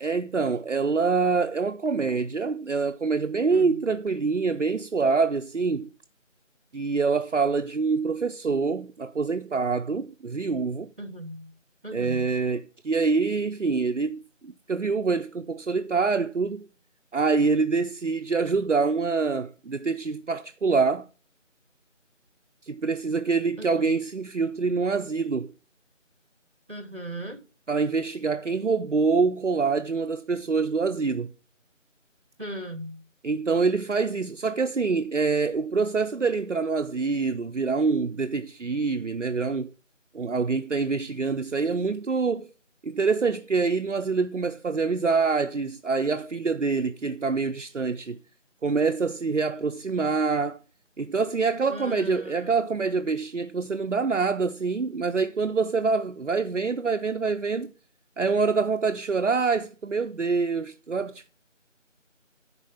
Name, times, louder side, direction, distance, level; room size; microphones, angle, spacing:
voice 1, 0.0-5.9 6.7-10.9 11.9-16.7 17.1-21.1 22.6-25.5 27.7-31.3 33.2-39.7 40.1-42.5 42.8-48.2 48.6-50.6 51.0-57.7 58.2-61.3, right 4 dB, 65° right, 0.6 m, -25 dB
voice 2, 3.5-3.8 11.0-11.5 11.8-12.3 23.6-23.9 26.7-27.4 32.4-33.0 51.7-52.5, right 1 dB, 45° right, 1.4 m, -38 dB
11.0 x 4.4 x 7.0 m
figure-of-eight pair, 175°, 38 cm